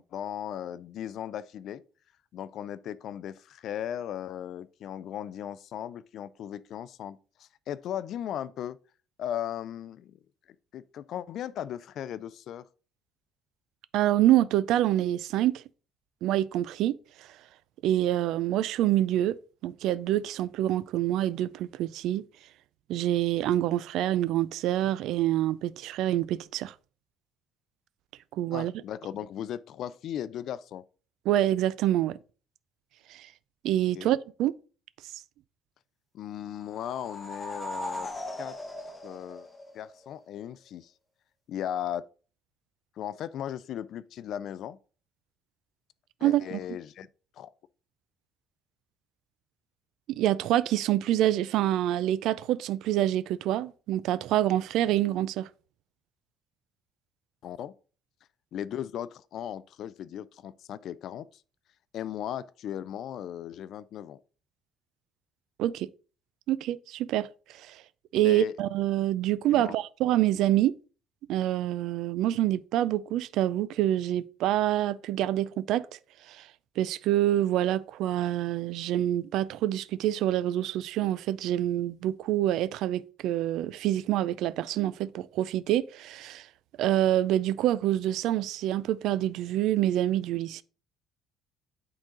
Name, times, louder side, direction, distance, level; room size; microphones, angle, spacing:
voice 1, 0.0-1.8 2.3-8.8 9.2-10.2 10.7-12.7 28.5-30.8 33.9-34.1 36.1-38.1 38.4-38.6 38.8-40.9 41.5-42.1 43.0-44.8 46.2-47.1 47.3-47.5 57.4-57.7 58.5-61.4 61.9-64.2 68.2-68.5 69.5-69.8, left 10 dB, 50° left, 0.3 m, -37 dB
voice 2, 13.9-15.6 16.2-17.3 17.8-19.4 19.6-22.2 22.9-26.7 28.3-28.7 31.3-32.2 33.1-33.3 33.6-34.5 46.2-46.6 50.1-55.5 65.6-65.9 66.5-67.8 68.1-70.8 71.3-76.0 76.3-76.5 76.8-86.5 86.8-90.6, right 13 dB, 65° right, 0.3 m, -26 dB
sound 1, 36.5-40.1, left 1 dB, 15° left, 0.9 m, -38 dB
8.9 x 3.9 x 3.8 m
cardioid pair, 170°, 0 cm